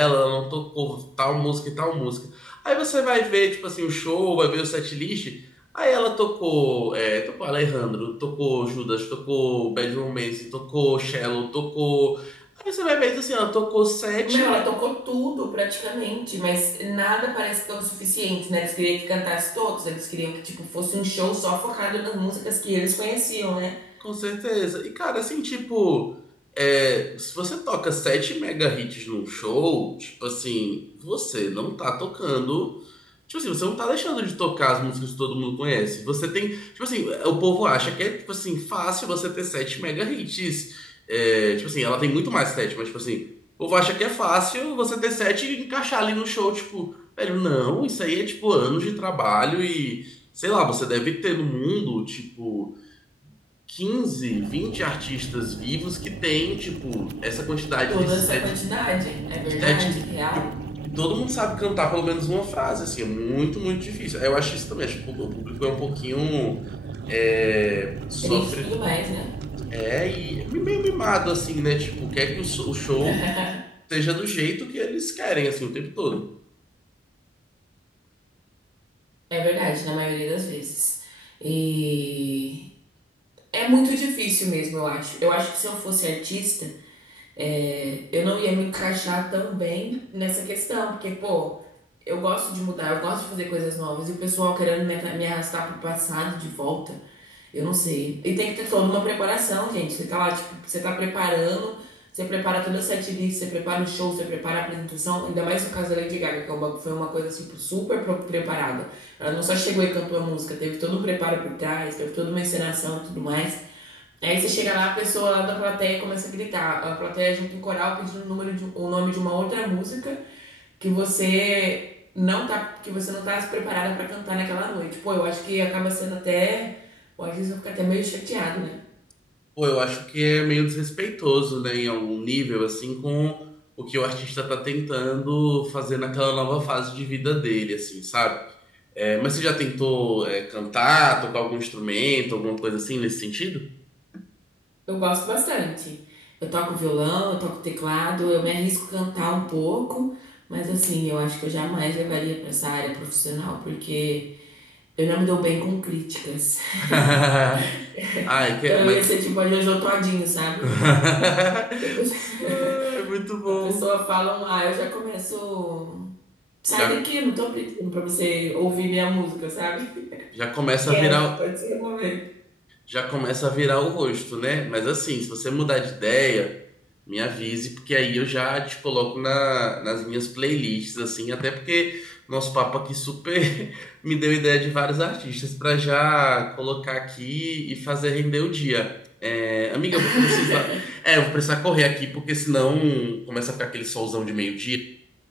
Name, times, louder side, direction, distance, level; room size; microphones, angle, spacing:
voice 1, 0.0-5.4 5.7-14.7 24.0-26.1 26.6-32.7 33.3-43.3 43.6-46.9 47.2-52.7 53.7-58.5 59.4-60.0 60.3-60.5 60.8-66.6 67.1-68.7 69.7-73.2 73.9-76.3 129.6-133.4 133.8-138.5 139.0-143.7 144.1-144.2 156.8-157.7 158.3-159.0 160.6-162.0 162.4-163.9 166.8-167.0 170.3-171.4 172.9-176.6 177.1-190.7 191.0-194.8, equal, 5° left, 0.5 m, -24 dB
voice 2, 14.2-23.7 57.9-60.5 68.2-69.3 72.9-73.6 79.3-82.7 83.5-91.5 92.1-121.8 122.1-126.7 127.2-128.8 144.9-154.7 155.0-157.1 157.5-160.7 161.8-163.1 163.5-166.1 166.6-170.0 170.9-172.2 189.9-190.9, equal, 25° right, 1.1 m, -25 dB
sound 1, 54.3-73.3, right 5 dB, 60° right, 0.3 m, -34 dB
6.6 x 4.7 x 4.9 m
head